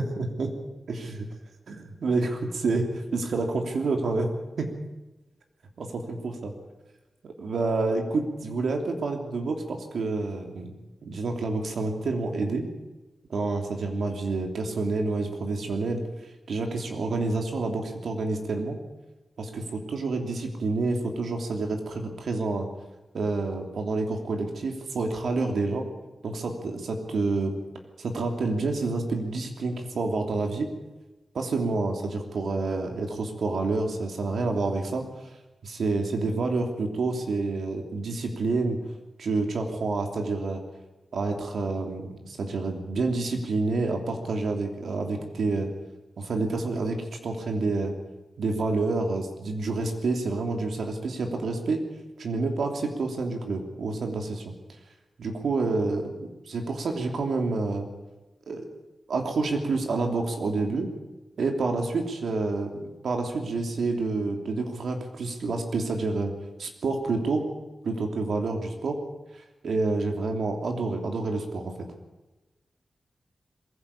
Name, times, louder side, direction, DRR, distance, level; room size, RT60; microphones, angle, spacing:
voice 1, 0.2-0.5 0.9-1.1 1.7-4.3 4.6-4.7 5.8-6.5 7.2-10.7 11.0-12.7 13.3-16.0 16.5-18.8 19.4-22.7 23.1-25.8 26.2-27.6 28.0-30.7 31.3-35.0 35.6-38.8 39.2-40.6 41.1-45.7 46.2-47.9 48.4-51.8 52.2-54.5 55.2-56.2 56.5-57.9 58.5-58.7 59.1-60.9 61.4-66.3 66.6-67.4 67.8-69.0 69.6-71.9, right 3 dB, 90° right, 3 dB, 3.0 m, -28 dB
22.5 x 16.0 x 8.6 m, 1.1 s
wide cardioid pair, 165°, 0 cm